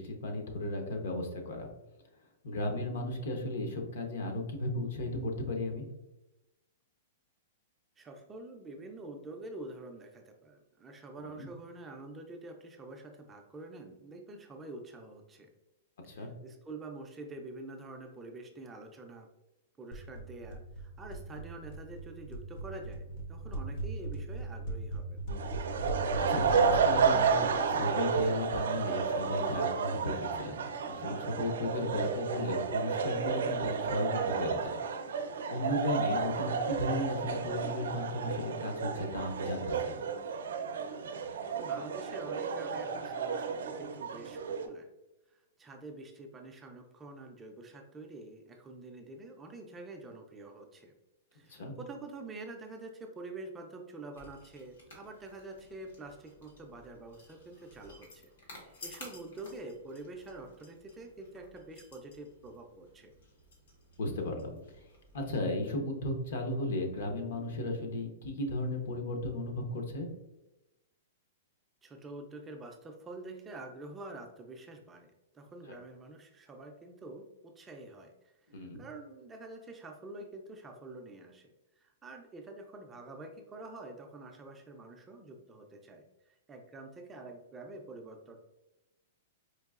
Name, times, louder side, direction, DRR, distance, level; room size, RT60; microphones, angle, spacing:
voice 1, 0.0-1.7 2.4-5.8 11.4-11.5 16.1-16.3 26.3-34.8 35.5-39.9 51.5-51.7 64.0-64.6 65.1-70.1 75.7-75.8 78.5-78.8, left 1 dB, 70° left, 3 dB, 0.8 m, -35 dB
voice 2, 8.0-15.5 16.1-19.3 19.8-25.2 41.2-44.9 45.3-50.9 51.3-63.1 71.8-81.5 81.8-88.4, right 2 dB, 10° right, 3 dB, 0.3 m, -47 dB
sound 1, 19.9-28.6, right 2 dB, 45° left, 0.6 m, -40 dB
sound 2, 25.3-44.7, right 5 dB, 90° right, 0.4 m, -32 dB
sound 3, 54.1-65.2, left 1 dB, 85° left, 1.4 m, -55 dB
4.5 x 2.7 x 2.4 m, 0.98 s
hypercardioid pair, 165°, 0 cm